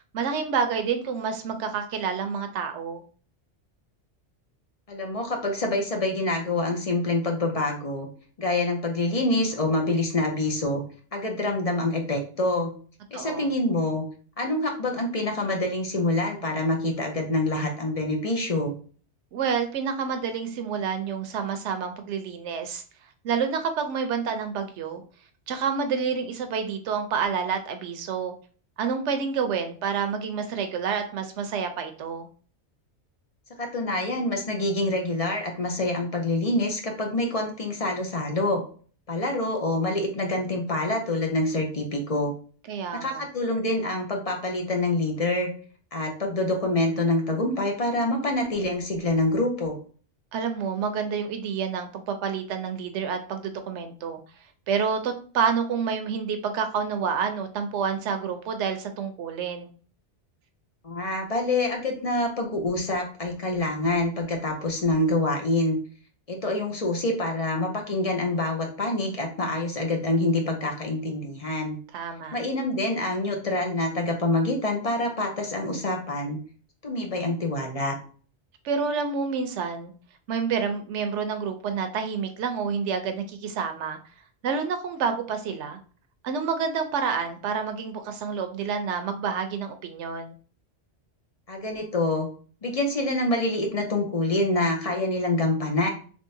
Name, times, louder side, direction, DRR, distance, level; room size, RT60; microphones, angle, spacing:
voice 1, 0.1-3.0 13.1-13.5 19.3-22.8 23.2-25.0 25.5-28.3 28.8-32.3 42.7-43.2 50.3-54.2 54.7-59.7 71.9-72.4 78.6-79.9 80.3-84.0 84.4-85.8 86.2-90.3, right 6 dB, 90° right, 7 dB, 0.9 m, -28 dB
voice 2, 4.9-8.1 8.4-10.8 11.1-12.7 13.1-14.0 14.4-18.7 33.6-38.6 39.1-42.3 42.9-45.5 45.9-49.7 60.8-65.8 66.3-71.8 72.3-76.4 76.8-78.0 91.5-92.3 92.6-95.9, left 2 dB, 40° left, 2 dB, 0.6 m, -26 dB
3.6 x 3.0 x 2.6 m, 0.41 s
omnidirectional pair, 1.2 m